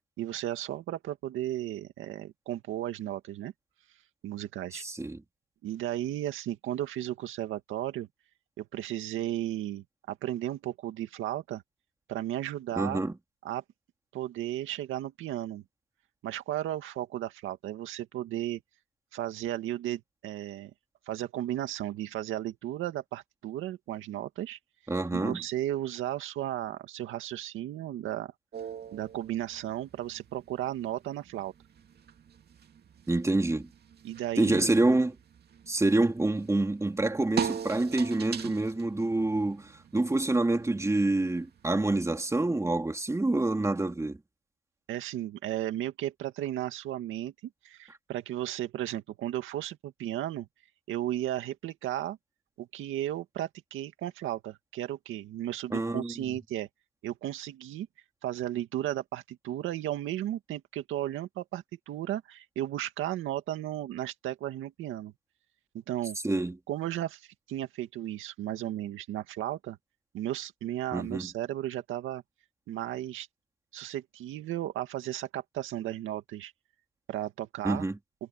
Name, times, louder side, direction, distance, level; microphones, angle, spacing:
voice 1, 0.2-3.5 4.2-4.8 5.6-8.1 8.6-11.6 12.1-13.0 13.4-13.6 14.1-15.6 16.2-18.6 19.1-20.7 21.1-24.6 25.1-28.3 28.9-31.5 34.0-34.7 44.9-50.5 50.9-52.2 52.6-56.7 57.0-57.9 58.2-65.1 65.7-66.2 66.7-69.8 70.1-72.2 72.7-73.3 73.7-76.5 77.1-77.8, right 13 dB, 85° right, 2.1 m, -34 dB
voice 2, 4.7-5.2 12.8-13.1 24.9-25.4 33.1-33.7 34.4-35.1 35.7-44.2 55.7-56.1 66.2-66.6 70.9-71.3 77.6-78.0, right 2 dB, 15° right, 3.1 m, -27 dB
sound 1, 28.5-42.1, right 7 dB, 55° right, 2.4 m, -42 dB
cardioid pair, 90°, 20 cm